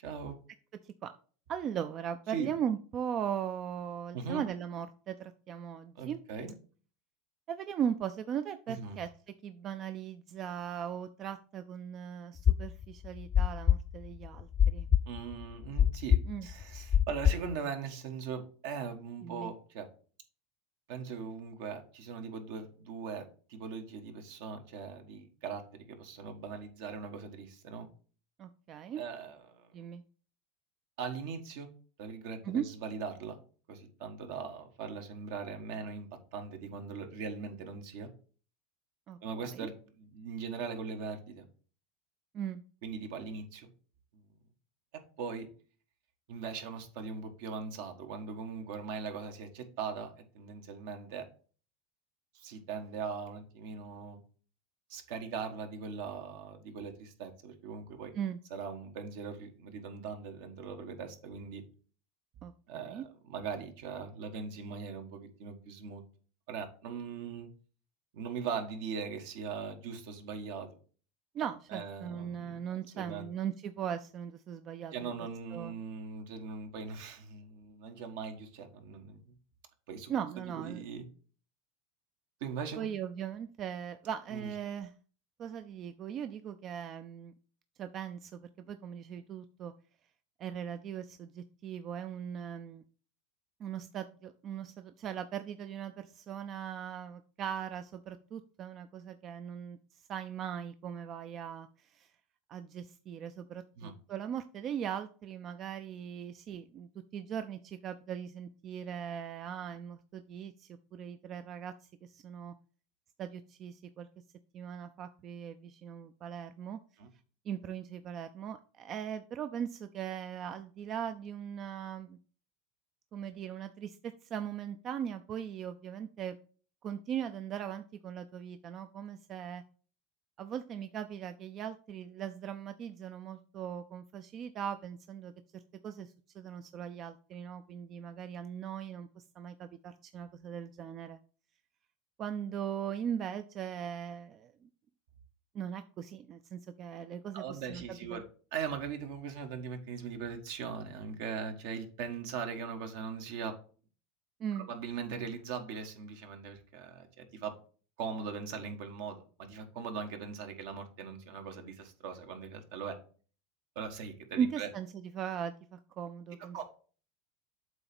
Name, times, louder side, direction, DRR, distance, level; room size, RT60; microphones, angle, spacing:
voice 1, 0.0-0.4 2.3-2.5 4.1-4.4 5.9-6.5 8.7-9.0 15.1-19.9 20.9-27.9 29.0-29.7 31.0-31.7 32.0-33.4 33.7-38.1 39.2-41.4 42.8-43.7 45.2-45.5 46.3-51.3 52.3-54.2 54.9-58.1 58.5-61.6 62.7-66.0 66.5-67.5 68.1-70.7 71.7-73.3 74.9-79.2 79.9-80.1 80.6-81.0 82.4-82.9 84.3-84.5 103.8-103.9 117.0-117.1 147.3-148.2 148.5-153.5 154.5-157.5 158.0-163.0 163.7-164.7 166.5-166.6, right 6 dB, 70° right, 5 dB, 1.3 m, -40 dB
voice 2, 1.5-6.2 7.5-9.1 9.4-14.9 16.2-16.5 19.2-19.5 28.4-29.0 29.7-30.0 32.4-32.7 39.1-39.7 42.3-42.6 58.1-58.4 62.4-63.1 71.3-75.1 75.5-75.7 80.1-80.8 82.8-84.9 85.4-87.3 87.8-89.7 90.4-92.8 93.6-99.8 100.1-102.1 102.5-111.7 112.0-112.5 113.2-114.1 114.5-116.8 117.5-122.2 123.1-126.4 126.8-129.6 130.4-141.2 142.2-144.7 145.5-148.0 154.4-154.7 164.4-166.6, right 8 dB, 40° right, 10 dB, 0.4 m, -39 dB
sound 1, 12.4-17.5, left 9 dB, 30° left, 0.3 m, -25 dB
7.8 x 2.9 x 5.9 m, 0.41 s
supercardioid pair, 110°, 0 cm